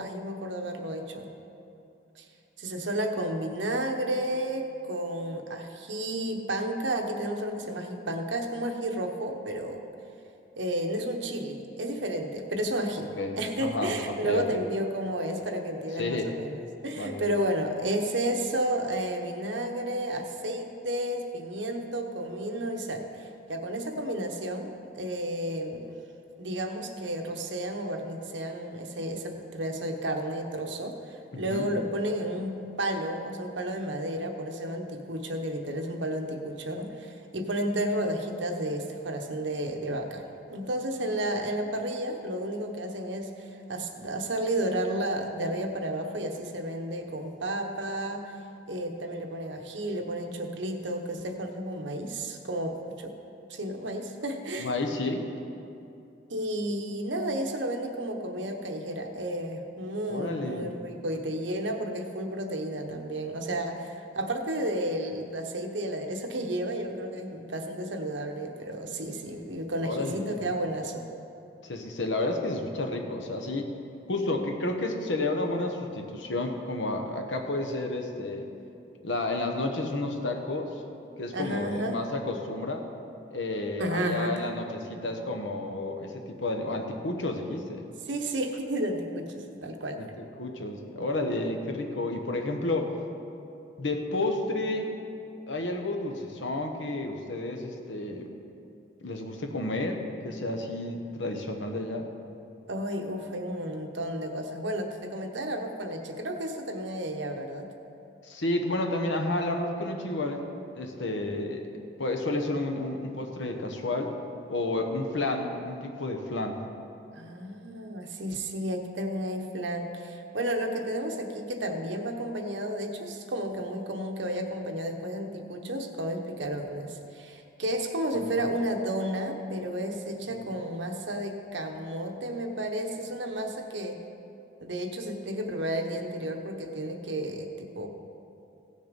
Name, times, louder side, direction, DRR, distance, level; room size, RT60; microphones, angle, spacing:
voice 1, 0.0-1.3 2.2-2.3 2.6-9.8 10.6-13.1 13.3-25.8 26.4-40.2 40.5-48.3 48.7-53.1 53.5-54.7 56.3-71.1 81.3-82.0 83.8-84.4 88.0-90.0 95.5-95.6 102.7-107.7 117.1-134.0 134.6-137.9, right 1 dB, 80° right, 4 dB, 1.0 m, -32 dB
voice 2, 13.7-14.6 16.0-16.3 17.0-17.3 31.3-31.7 54.6-55.3 60.1-60.7 69.8-70.4 71.6-73.7 74.1-78.5 79.0-80.7 81.2-82.9 83.3-87.8 90.0-92.9 93.8-94.9 95.5-98.3 99.0-102.1 108.2-110.4 110.7-111.6 112.0-114.1 114.5-116.6 130.4-130.5, left 2 dB, 80° left, 4 dB, 1.1 m, -31 dB
16.0 x 6.5 x 5.2 m, 2.7 s
head